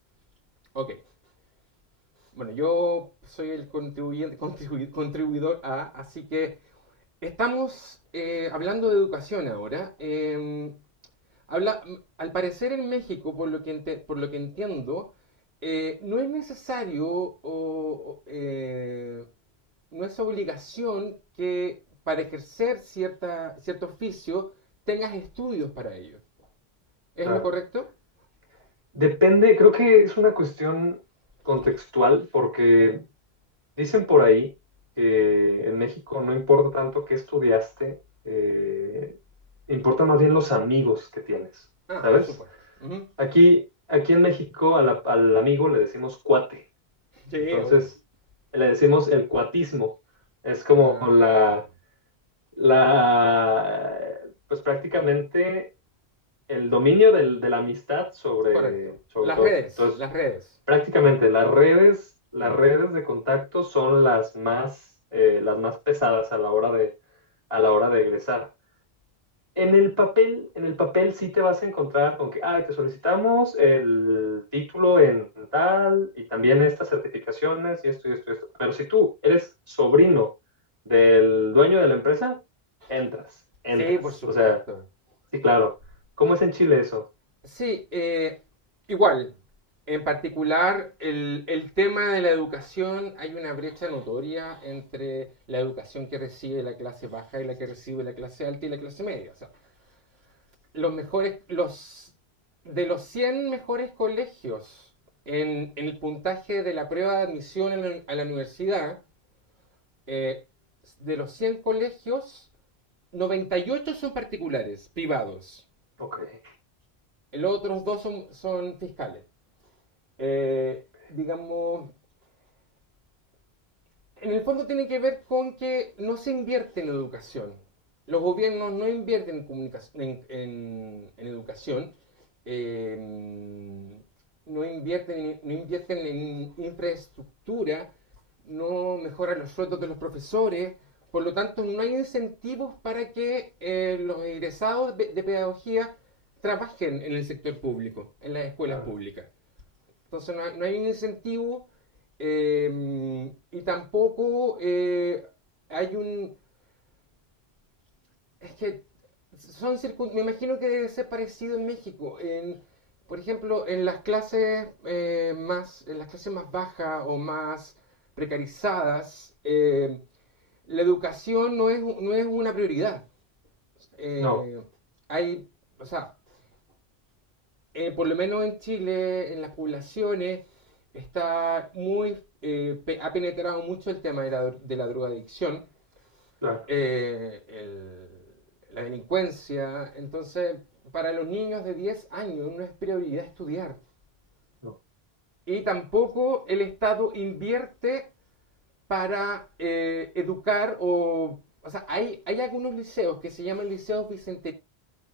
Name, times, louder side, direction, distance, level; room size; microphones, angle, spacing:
voice 1, 2.3-6.5 7.2-10.8 11.5-15.1 15.6-19.2 19.9-21.8 22.1-24.5 24.9-26.2 27.2-27.9 41.9-42.5 42.8-43.1 47.2-47.9 50.7-51.5 58.5-58.8 59.2-60.4 62.4-62.6 82.8-83.0 83.8-84.8 86.2-86.3 87.4-88.4 88.9-89.3 89.9-99.3 100.7-102.1 102.6-104.8 105.3-109.0 110.1-110.4 111.0-112.4 113.1-115.6 117.3-119.2 120.2-120.8 121.1-121.9 124.2-127.6 128.1-131.9 132.5-134.0 134.5-137.0 137.5-137.9 138.4-140.7 141.1-145.9 146.4-149.2 150.1-151.6 152.2-155.3 155.7-156.3 158.4-158.8 159.4-162.6 163.1-167.7 168.2-170.0 170.7-173.0 174.0-174.6 175.1-175.4 175.8-176.1 177.7-180.4 180.9-185.7 186.7-188.2 188.7-190.6 190.9-193.8 195.5-198.1 198.9-201.4 201.6-204.5, equal, 75° right, 2.6 m, -28 dB
voice 2, 28.9-31.0 31.4-33.0 33.8-34.5 35.0-37.9 38.2-39.1 39.7-41.6 42.0-42.3 43.2-43.6 43.9-46.6 47.5-47.8 48.5-49.9 50.4-51.6 52.6-55.6 56.5-59.5 59.8-59.9 60.7-62.0 62.3-64.7 65.1-66.9 67.5-68.5 69.6-80.3 80.9-82.4 82.9-83.2 83.6-83.8 84.2-84.6 85.3-85.7 86.2-87.0 116.0-116.3 148.7-148.9 174.2-174.4 186.4-186.6 194.6-194.7, left 3 dB, 30° right, 2.8 m, -20 dB
15.0 x 7.4 x 2.5 m
omnidirectional pair, 1.0 m